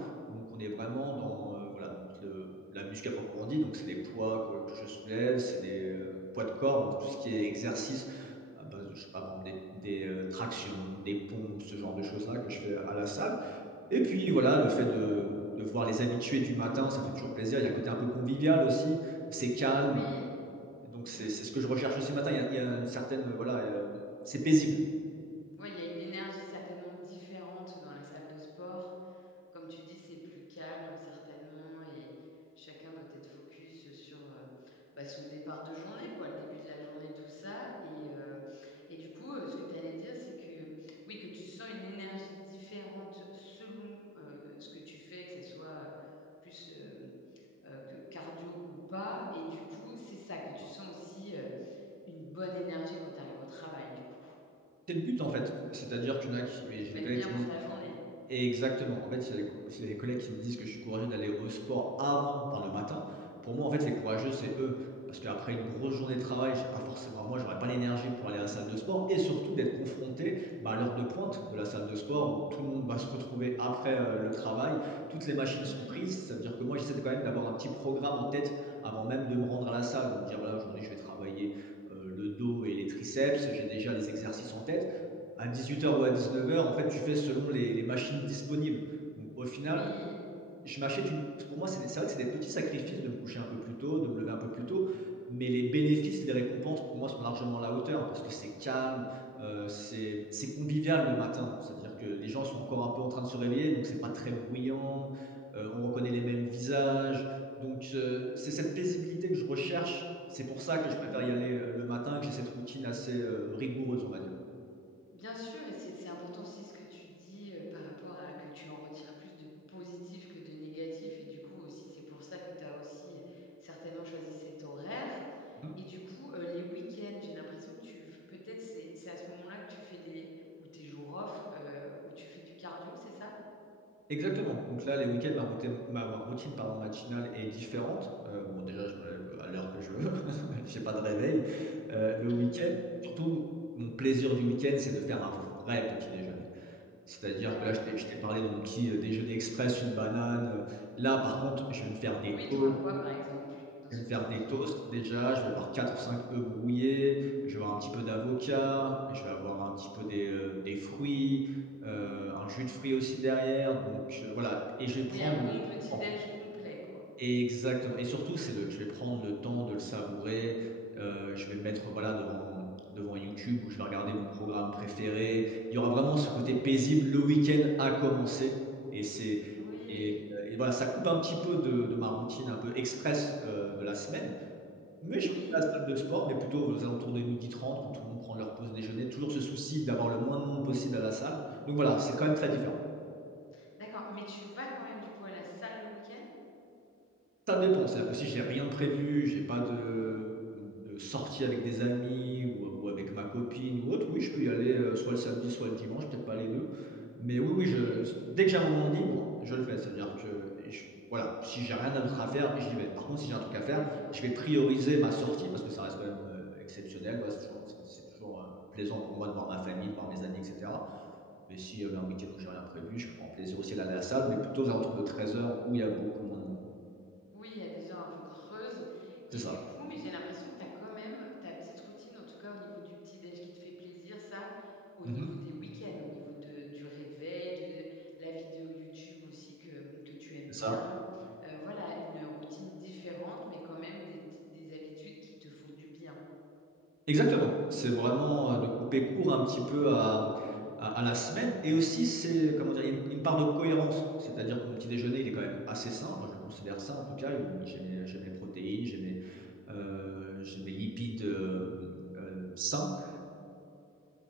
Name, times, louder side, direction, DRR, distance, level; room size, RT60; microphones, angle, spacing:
voice 1, 0.0-13.6 13.9-20.0 20.9-24.8 54.9-57.5 58.3-85.0 85.4-88.8 89.1-89.9 90.6-91.2 91.5-110.0 110.3-114.3 125.6-125.7 134.1-138.0 138.2-142.7 143.0-143.4 143.7-146.8 147.1-152.7 153.9-165.5 165.9-166.0 167.2-178.6 178.9-179.6 179.9-184.3 185.0-192.8 197.5-210.8 211.1-213.8 214.2-220.8 221.5-226.6 229.3-229.5 235.0-235.3 240.5-240.8 247.1-263.1, right 1 dB, 45° right, 2 dB, 0.8 m, -33 dB
voice 2, 19.9-20.3 21.0-21.3 25.6-29.2 29.5-32.3 32.6-46.1 46.4-47.1 47.6-54.4 56.8-57.9 75.6-75.9 89.6-90.1 110.9-111.2 115.1-133.3 142.3-142.7 147.4-147.8 152.2-154.7 165.0-167.0 179.5-180.2 185.2-185.6 193.5-196.3 207.6-208.0 213.7-214.1 227.3-246.2, left 1 dB, 65° left, -1 dB, 1.6 m, -44 dB
12.0 x 7.0 x 3.3 m, 2.6 s
head